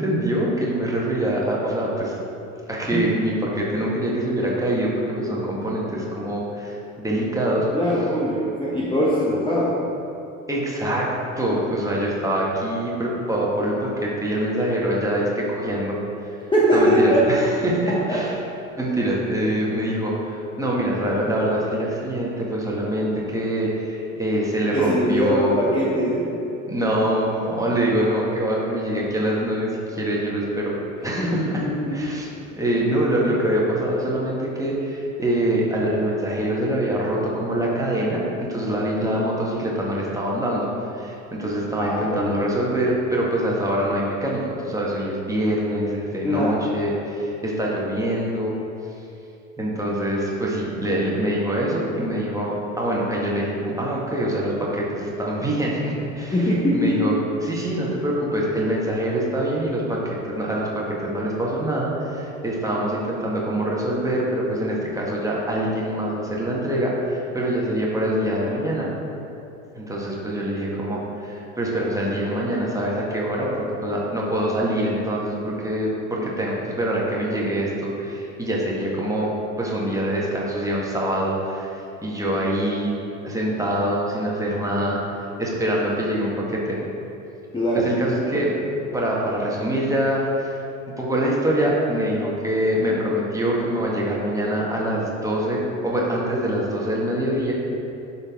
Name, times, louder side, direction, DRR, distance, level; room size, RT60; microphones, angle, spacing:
voice 1, 0.0-2.1 2.7-7.7 10.5-11.1 11.4-16.0 16.7-18.4 18.8-25.6 26.7-30.7 31.0-31.6 31.9-48.6 49.6-56.4 56.7-57.1 57.4-68.9 69.7-79.3 79.6-81.7 82.0-85.0 85.4-86.8 87.7-88.5 88.9-90.6 91.0-97.5, right 1 dB, 10° right, -4 dB, 1.8 m, -24 dB
voice 2, 7.7-9.8 16.5-17.3 17.9-18.3 24.7-26.3 31.0-32.0 41.8-42.4 46.2-46.6 56.3-57.2 87.5-87.9, equal, 10° left, -6 dB, 1.2 m, -22 dB
11.5 x 4.3 x 3.7 m, 2.8 s
figure-of-eight pair, 65°, 39 cm